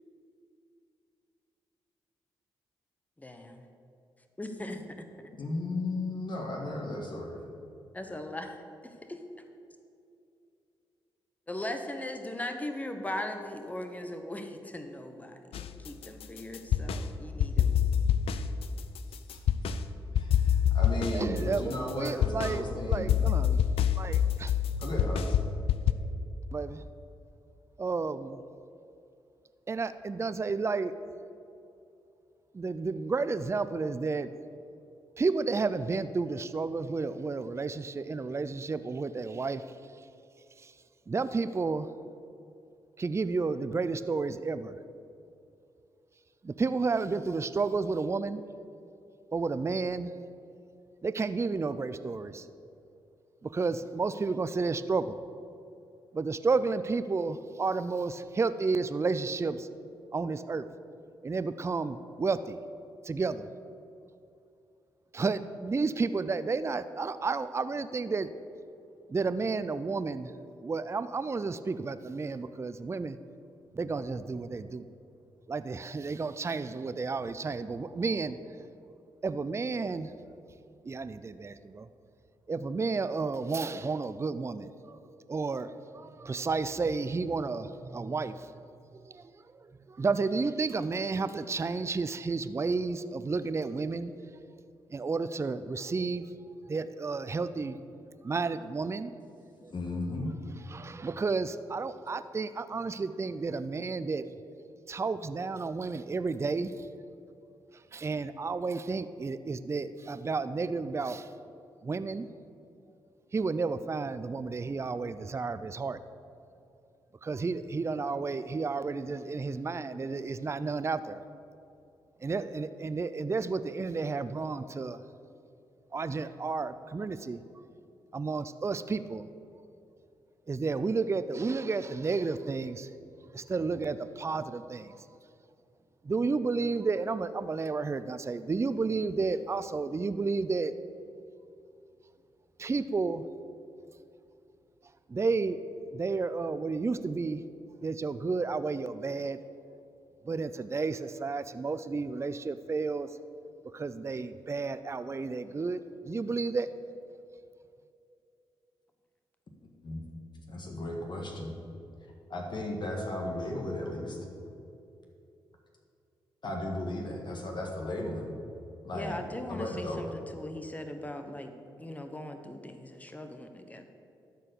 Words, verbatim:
Damn. Mm, no, I never heard that story. That's a lie. The lesson is, do not give your bodily organs away to nobody. Keep them for yourself. You need them. I mean, yeah, you know what? Like, like, come on, like, okay, baby. Um, and I, it does say like the the great example is that people that haven't been through the struggles with a, with a relationship, in a relationship or with their wife, them people can give you the greatest stories ever. The people who haven't been through the struggles with a woman or with a man, they can't give you no great stories because most people are gonna say they struggle. But the struggling people are the most healthiest relationships on this earth, and they become wealthy together. But these people, they they not. I don't. I, don't, I really think that that a man and a woman. Well, I'm, I'm gonna just speak about the men because women, they gonna just do what they do, like they they gonna change what they always change. But men, if a man, yeah, I need that basket, bro. If a man uh want want a good woman, or precise say he want a, a wife. Dante, do you think a man have to change his, his ways of looking at women in order to receive that uh, healthy-minded woman? Mm-hmm. Because I don't, I think, I honestly think that a man that talks down on women every day and always think it is that about negative about women, he would never find the woman that he always desired of his heart. Because he he don't always he already just in his mind that it's not none after, and that and and, that, and that's what the internet have brought to our our community amongst us people, is that we look at the we look at the negative things instead of looking at the positive things. Do you believe that? And I'm gonna, I'm gonna land right here, Dante. Do you believe that also? Do you believe that people they They are uh, what it used to be that your good outweigh your bad, but in today's society, most of these relationship fails because they bad outweigh their good. Do you believe that? That's a great question. I think that's how we label it, at least. I do believe that. That's how that's the labeling. Like, yeah, I did want to say something to what he said about, like, you know, going through things and struggling together.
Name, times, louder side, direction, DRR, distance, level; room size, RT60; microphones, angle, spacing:
voice 1, 3.2-3.6 4.4-5.1 7.9-9.2 11.5-17.8 168.9-173.9, left 1 dB, 15° left, 6 dB, 1.1 m, -39 dB
voice 2, 5.4-7.4 19.1-19.4 20.1-23.2 24.8-25.3 99.7-100.3 159.8-160.0 160.5-161.5 162.3-164.2 166.4-168.4 168.8-169.2 169.5-170.0, left 1 dB, 50° left, 0 dB, 1.8 m, -35 dB
sound 1, 15.5-17.0 17.4-19.8 20.1-25.9, left 8 dB, 75° left, 0.4 m, -26 dB
voice 3, 21.1-23.6 24.0-24.6 26.5-26.8 27.8-28.4 29.7-30.9 32.5-34.3 35.2-39.6 40.6-40.7 41.1-41.9 43.0-44.7 46.4-48.4 49.3-50.1 51.0-52.5 53.4-55.2 56.1-59.7 60.1-60.7 61.2-62.6 63.0-63.5 65.1-68.3 69.1-70.3 70.6-73.2 73.7-74.9 75.5-78.4 79.2-80.1 80.8-81.9 82.5-85.0 85.3-88.5 88.9-94.2 94.9-96.3 96.7-97.8 98.2-99.1 99.6-99.7 100.7-104.3 104.9-106.7 107.9-111.3 111.8-112.3 113.3-116.0 117.2-121.2 122.2-125.0 125.9-127.4 128.1-129.3 130.5-132.9 133.3-135.0 136.0-140.7 142.6-143.2 145.1-145.6 145.9-147.4 147.8-149.4 150.3-153.2 153.7-156.7, right 4 dB, 30° right, 13 dB, 0.4 m, -31 dB
12.0 x 4.5 x 6.7 m, 2.6 s
supercardioid pair, 50°, 10 cm